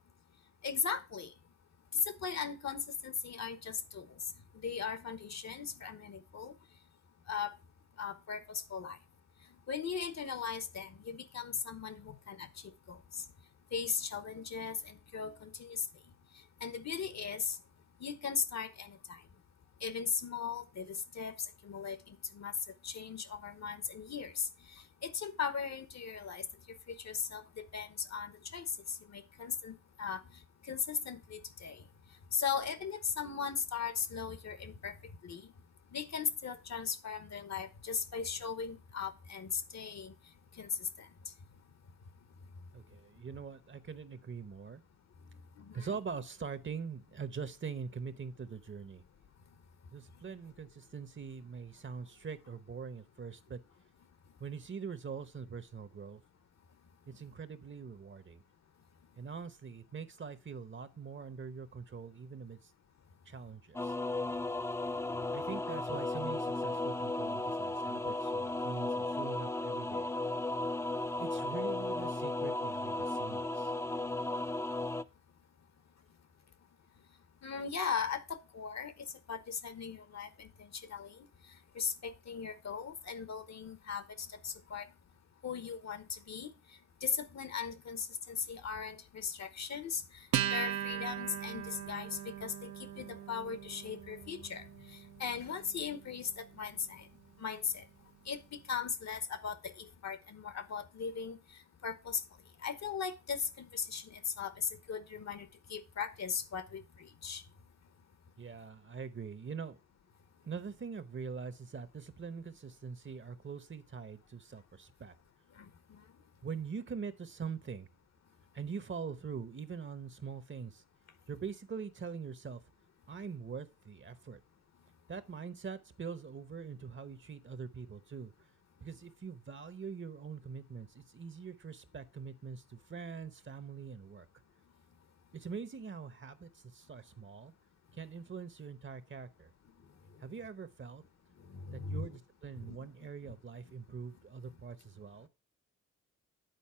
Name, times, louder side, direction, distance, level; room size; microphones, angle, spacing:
voice 1, 0.6-1.3 2.1-4.1 4.5-6.5 7.3-7.6 8.0-9.0 9.7-13.2 13.7-15.8 16.6-17.6 18.0-19.2 19.8-21.4 21.6-22.5 22.8-24.5 25.0-30.2 30.7-31.8 32.3-35.5 35.9-40.1 40.6-41.1 45.6-45.9 77.4-81.3 81.7-84.9 85.4-86.5 87.0-97.1 97.4-97.8 98.3-101.4 101.8-102.2 102.6-107.4 115.6-116.0 141.5-142.1 142.6-142.8, left 6 dB, 60° left, 1.1 m, -38 dB
voice 2, 42.7-44.8 45.7-49.0 49.9-53.6 54.4-56.2 57.1-58.4 59.2-62.7 63.3-64.0 65.3-70.1 71.2-73.7 108.4-109.8 110.4-115.1 116.4-117.9 118.5-120.8 121.3-122.6 123.1-124.4 125.1-128.3 128.8-134.3 135.3-137.5 137.9-139.5 140.2-141.0 141.7-145.3, right 6 dB, 40° right, 0.9 m, -43 dB
sound 1, 63.8-75.0, left 2 dB, 10° left, 0.4 m, -35 dB
Acoustic guitar, 90.3-97.2, right 11 dB, 80° right, 0.7 m, -39 dB
9.3 x 4.1 x 5.6 m
cardioid pair, 55°, 31 cm